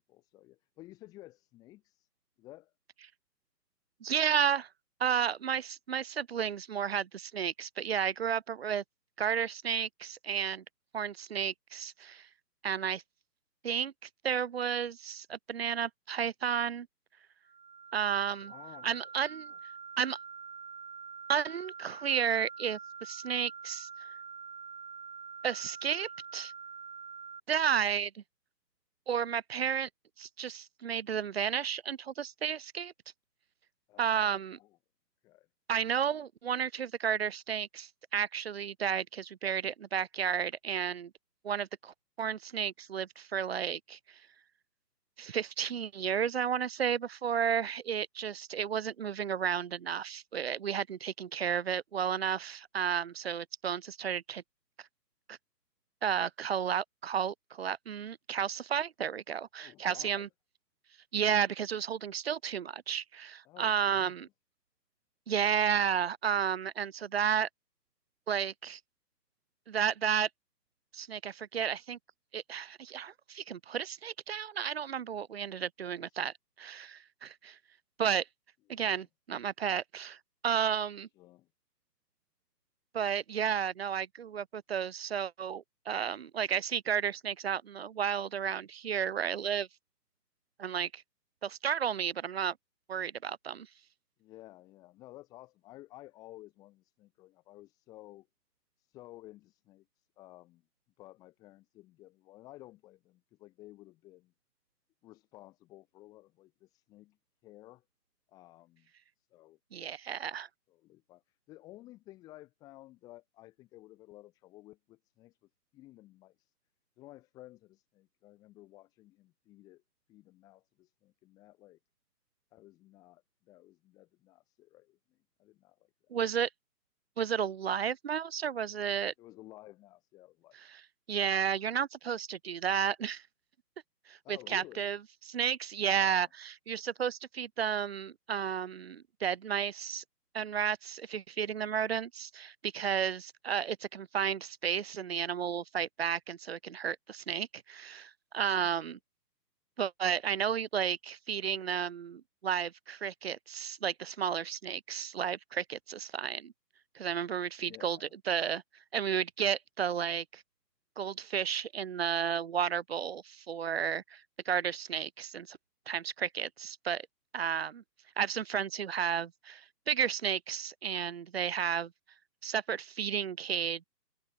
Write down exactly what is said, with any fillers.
stuff. Yeah. But you said you had snakes? Is that? Yeah. Uh, my my siblings more had the snakes, but yeah, I grew up with garter snakes and horn snakes, and I think there was a banana python. Um, ah. I'm un I'm unclear if the snakes escaped, died, or my parents just made them vanish and told us they escaped. Um, okay. I know one or two of the garter snakes actually died because we buried it in the backyard, and one of the corn snakes lived for like fifteen years, I want to say, before it just, it wasn't moving around enough. We, we hadn't taken care of it well enough. Um, so its bones had started to uh, cal cal cal mm, calcify. There we go. Oh, Calcium. Wow. Yeah, because it was holding still too much. Oh, um, yeah. Um, and so that, like, that, that snake, I forget, I think, It, I don't know if you can put a snake down. I don't remember what we ended up doing with that. But again, not my pet. Um, but yeah, no, I grew up with those. So um, like I see garter snakes out in the wild around here where I live, and like they'll startle me, but I'm not worried about them. Yeah, yeah. No, that's awesome. I, I always wanted a snake growing up. I was so, so into snakes. Um, but my parents didn't get me one, and I don't blame them, because like they would have been responsible for a lot of like the snake hair. Um, so yeah, totally fine. The only thing that I found that I think I would have had a lot of trouble with with snakes was feeding them mice. One of my friends had a snake, and I remember watching him feed it, feed a mouse with a snake, and that like I was not, that was that did not sit right with me. I did not like that. Was it was it a live mouse or was it? It was a live mouse. Yeah, it was live. Yeah, you're not supposed to do that with oh, captive really? snakes. Yeah, you're supposed to feed them um, dead mice and rats if you're feeding them rodents, because uh, it's a confined space and the animal will fight back, and so it can hurt the snake. Um, but, but I know, like, feeding them live crickets, like the smaller snakes, live crickets is fine. Because I remember we'd feed yeah. gold the, and we would get the like goldfish in the water bowl for the garter snakes and sometimes crickets. But um, I have some friends who have bigger snakes, and they have separate feeding cage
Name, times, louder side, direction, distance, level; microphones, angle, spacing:
voice 1, 0.1-2.1 2.4-2.7 18.4-19.1 19.5-19.6 33.9-34.8 35.2-35.5 59.6-60.3 63.4-64.3 76.0-76.1 78.7-79.0 81.2-81.5 94.2-98.3 98.8-100.6 101.0-104.3 105.0-107.2 107.4-107.8 108.3-108.9 109.2-110.1 110.7-115.4 115.7-116.5 117.0-119.8 120.1-121.8 122.5-126.1 129.2-130.6 134.2-134.9 136.0-136.3 148.6-148.8 157.6-158.1, left 17 dB, 5° left, 1.4 m, -54 dB
voice 2, 4.0-4.7 5.0-8.8 9.2-10.6 10.9-12.3 12.6-13.0 13.6-13.9 14.2-16.9 17.9-18.5 18.8-19.5 20.0-20.2 21.3-23.9 25.4-26.5 27.5-28.2 29.1-29.9 30.2-32.9 34.0-34.6 35.7-41.1 41.4-44.0 45.2-54.4 55.3-55.4 56.0-60.3 61.1-64.3 65.3-67.5 68.3-68.8 69.7-70.3 70.9-72.0 72.3-77.6 78.0-78.3 78.7-80.2 80.4-81.1 82.9-89.7 90.6-91.0 91.4-92.5 92.9-93.7 109.7-110.5 126.1-126.5 127.2-129.1 130.7-130.8 131.1-133.2 134.1-135.0 135.2-140.0 140.3-149.0 149.8-156.5 156.9-158.6 158.9-160.4 161.0-165.6 165.9-167.1 167.3-167.8 168.2-171.9 172.4-173.8, right 8 dB, 35° right, 1.6 m, -32 dB
sound 1, 17.4-27.4, right 6 dB, 75° right, 2.1 m, -46 dB
hypercardioid pair, 160°, 49 cm